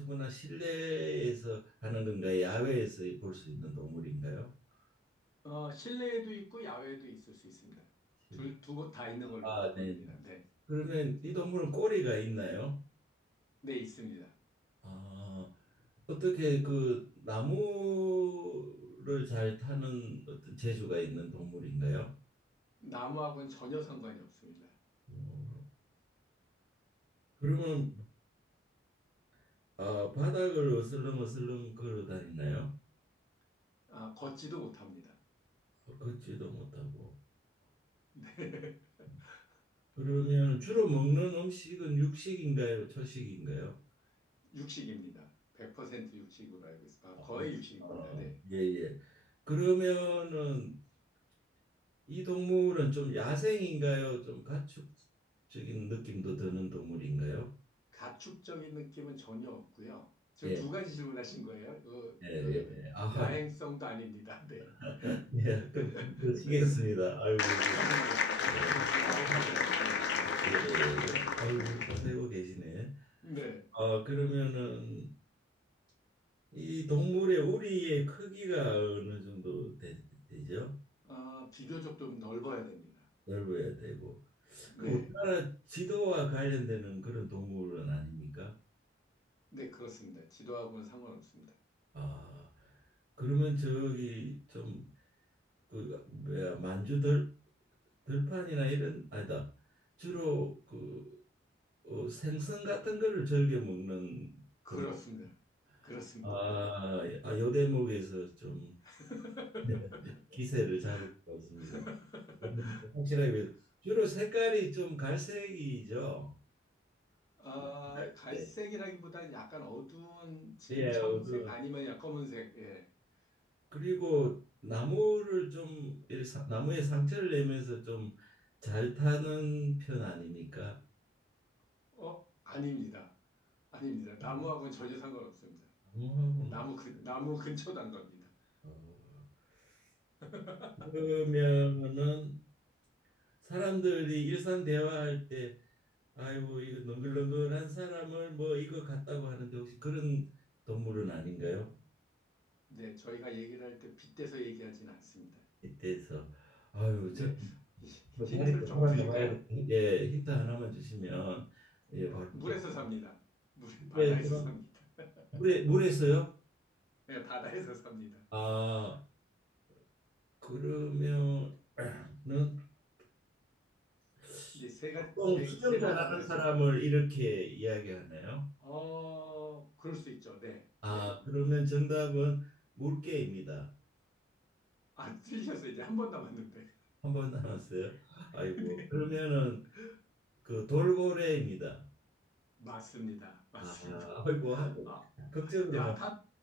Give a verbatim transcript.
누구나 실내에서 하는 건가요? 야외에서 볼 수 있는 동물인가요? 어, 실내에도 있고 야외에도 있을 수 있습니다. 두 곳 다 있는 걸로 아, 네. 봅니다. 네. 그러면 이 동물은 꼬리가 있나요? 네, 있습니다. 아, 어떻게 그 나무를 잘 타는 어떤 재주가 있는 동물인가요? 나무하고는 전혀 상관이 없습니다. 어, 그러면 아, 바닥을 어슬렁어슬렁 걸어 다니나요? 아, 걷지도 못합니다. 어, 걷지도 못하고. 네. 그러면 주로 먹는 음식은 육식인가요? 초식인가요? 육식입니다. 백 퍼센트 육식으로 알고 있습니다. 거의 육식입니다. 아, 네. 예, 예. 그러면은 이 동물은 좀 야생인가요? 좀 가축적인 느낌도 드는 동물인가요? 가축적인 느낌은 전혀 없고요. 지금 예. 두 가지 질문하신 거예요. 그, 예, 그 예, 예. 야행성도 아닙니다. 네. 예, 그러시겠습니다. 아이고. 예, 아이고, 고생하고 계시네. 네. 어, 그러면은 이 동물의 우리의 크기가 어느 정도 되, 되죠? 아, 비교적 좀 넓어야 됩니다. 넓어야 되고. 네. 우리나라 지도와 관련되는 그런 동물은 아닙니까? 네, 그렇습니다. 지도하고는 상관없습니다. 아, 그러면 저기 좀 그 뭐야 만주 들 들판이나 이런 아니다. 주로 그 어, 생선 같은 거를 즐겨 먹는 그렇습니다. 그렇습니다. 아, 아, 요 대목에서 좀 기세를 잡을 것 같습니다. 확실하게 주로 색깔이 좀 갈색이죠. 아, 갈색이라기보다는 약간 어두운 예, 청색 어두운. 아니면 약간 검은색. 예. 그리고 나무를 좀 이렇게 사- 나무에 상처를 내면서 좀 잘 타는 편 아닙니까? 어, 아닙니다. 아닙니다. 나무하고는 전혀 상관없습니다. 나무하고는 나무 근 나무 근처도 안 갑니다. 어, 그러면은 사람들이 일상 대화할 때 아이고 이거 능글능글한 사람을 뭐 이거 같다고 하는데 혹시 그런 동물은 아닌가요? 네, 저희가 얘기를 할 때 빗대서 얘기하진 않습니다. 이때서 아유 저 네, 뭐 힌트를 좀 하나 드릴까요? 예 힌트 하나만 주시면 예 바로 물에서 삽니다. 물, 예, 바다에서 그럼 삽니다. 물에 물에서요? 네, 바다에서 삽니다. 아 그러면은 이제 세 가지, 보통 세, 세 수영 잘하는 가지 사람을 이렇게 이야기하나요? 어, 그럴 수 있죠. 네. 네. 아 그러면 정답은 물개입니다. 아, 틀리셨어요. 이제 한 번 남았는데. 한 번 남았어요. 아이고 그러면은 그 돌고래입니다. 맞습니다. 맞습니다. 아, 아이고 아, 걱정 야, 좀 다,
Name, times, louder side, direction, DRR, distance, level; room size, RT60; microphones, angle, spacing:
voice 1, 0.0-4.5 8.3-8.5 9.4-10.1 10.7-12.8 14.8-15.5 16.1-22.1 25.1-25.6 27.4-28.0 29.8-32.7 35.9-37.1 40.0-43.7 47.9-49.1 49.5-50.7 52.1-54.8 55.5-57.5 60.4-60.6 62.2-63.3 64.8-67.8 68.5-68.9 69.3-69.4 70.4-72.9 73.7-75.1 76.5-80.0 80.3-80.7 83.3-84.2 84.5-88.5 91.9-92.5 93.2-94.9 95.7-97.3 98.1-99.4 100.0-101.1 101.8-104.3 104.7-104.8 106.2-108.7 109.6-109.7 110.0-110.1 110.4-111.8 112.5-113.5 113.8-116.3 117.9-118.4 120.7-121.5 123.7-128.3 128.6-130.8 134.3-134.4 135.9-136.6 138.6-139.1 140.8-142.4 143.4-145.5 146.2-150.2 150.7-151.8 155.6-157.5 158.2-162.3 163.8-164.5 165.3-166.3 168.3-169.0 170.4-172.6 174.2-174.6 175.2-178.4 180.8-182.5 182.8-183.7 187.0-189.6 190.4-191.8 193.6-195.9, equal, 45° right, -5 dB, 1.2 m, -34 dB
voice 2, 5.4-7.8 8.3-10.4 13.6-14.3 22.8-24.7 33.9-35.2 38.1-39.6 44.5-45.3 45.5-48.4 57.9-60.1 60.4-62.8 63.1-64.7 65.0-65.2 65.8-66.6 67.7-68.2 68.7-70.5 73.2-73.6 81.0-83.1 84.7-85.1 89.5-91.5 104.6-105.3 105.8-106.6 108.8-110.0 110.8-111.1 111.6-112.9 117.4-122.9 131.9-133.1 133.7-135.7 136.5-138.3 140.2-140.9 141.5-141.6 152.7-155.4 157.1-157.5 157.8-159.3 162.1-163.2 163.6-164.6 165.0-165.4 167.1-168.2 174.5-176.3 178.6-180.6 180.9-181.1 185.0-186.7 188.6-188.9 189.7-190.0 192.6-194.1 194.5-195.0 195.4-196.1, left 1 dB, 20° left, 0 dB, 0.7 m, -44 dB
sound 1, 67.4-72.1, left 6 dB, 60° left, 0.4 m, -32 dB
3.4 x 2.0 x 3.2 m, 0.32 s
head